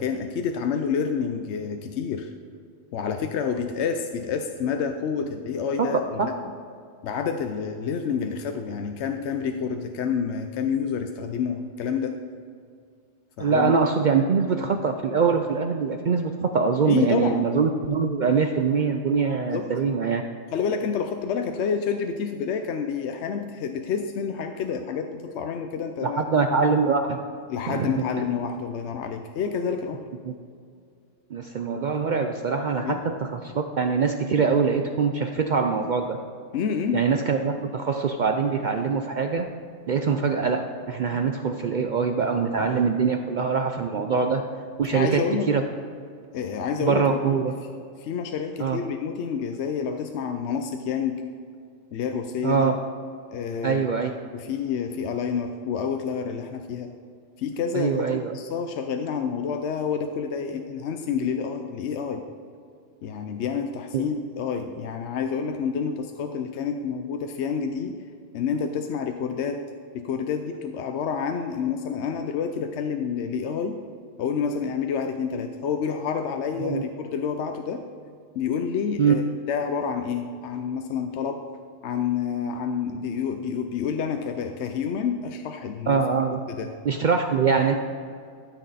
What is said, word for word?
كان اكيد اتعمل له ليرنينج كتير. وعلى فكره هو بيتقاس بيتقاس مدى قوه الاي اي ده خطأ ولا صح؟ لا بعدد الليرنينج اللي خده، يعني كام كام ريكورد، كام كام يوزر استخدموا الكلام ده. لا انا فهو اقصد يعني في نسبة خطأ في الاول وفي الاخر، بيبقى في نسبة خطأ اظن، في يعني ما طبعا اظن ان هو بيبقى مية في المية الدنيا بالظبط. سليمة يعني. خلي بالك انت لو خدت بالك هتلاقي شات جي بي تي في البدايه كان بي احيانا بته- بتهز منه حاجات كده، حاجات بتطلع منه كده انت لحد ما اتعلم لوحده. لحد ما تتعلم لوحده. الله ينور عليك. هي كذلك الامر. بس الموضوع مرعب الصراحة. أنا حتى التخصصات يعني ناس كتيرة أوي لقيتهم شفتوا على الموضوع ده. يعني امم ناس كانت بتاخد تخصص وبعدين بيتعلموا في حاجة، لقيتهم فجأة لأ إحنا هندخل في ال إيه آي بقى ونتعلم، الدنيا كلها رايحة في الموضوع ده، عايز وشركات اقول كتيرة لك آه، عايز اقول لك بره ان وجوه. في في مشاريع كتير آه ريموتنج، زي لو تسمع عن منصه يانج اللي هي الروسيه دي. آه آه، أيوه أيوه وفي في الاينر واوتلاير اللي احنا فيها، في كذا أيوه كذا أيوه منصه شغالين على الموضوع ده. هو ده كل ده انهانسنج للاي اي، يعني بيعمل تحسين اي. يعني عايز اقول لك من ضمن التاسكات اللي كانت موجوده في يانج دي ان انت بتسمع ريكوردات. ريكوردات دي بتبقى عباره عن ان مثلا انا دلوقتي بكلم الاي اي، اقول له مثلا اعمل لي واحد اتنين تلاته، هو بيروح عرض عليا الريكورد اللي هو بعته ده، بيقول لي آه، ده عباره عن ايه، عن مثلا طلب، عن آه، عن بيقول, بيقول, بيقول لي انا كهيومن اشرح آه المفروض آه ده. اشرح لي يعني.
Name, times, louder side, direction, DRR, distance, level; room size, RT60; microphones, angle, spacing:
voice 1, 0.0-2.3 2.9-6.3 7.0-12.2 13.4-13.8 16.9-17.5 19.5-19.7 20.5-26.2 27.5-30.0 32.8-33.0 36.5-37.1 41.1-41.2 44.9-45.5 46.3-47.4 48.0-51.2 51.9-52.7 53.3-53.9 54.3-56.9 57.4-62.2 63.0-68.0 68.3-69.6 69.9-73.8 74.2-77.8 78.4-81.4 81.8-86.0 86.5-86.7, left 6 dB, 70° left, 6 dB, 0.8 m, -28 dB
voice 2, 5.8-6.3 13.4-20.2 26.0-27.2 27.7-28.0 30.2-30.3 31.3-36.2 36.9-39.5 39.9-44.4 44.8-45.6 46.8-47.5 48.6-48.8 52.4-52.8 53.6-54.1 57.7-58.4 63.9-64.1 76.6-76.8 79.0-79.1 85.9-86.4 86.8-87.8, right 5 dB, 65° right, 5 dB, 0.5 m, -23 dB
12.5 x 6.3 x 4.0 m, 2.3 s
omnidirectional pair, 1.3 m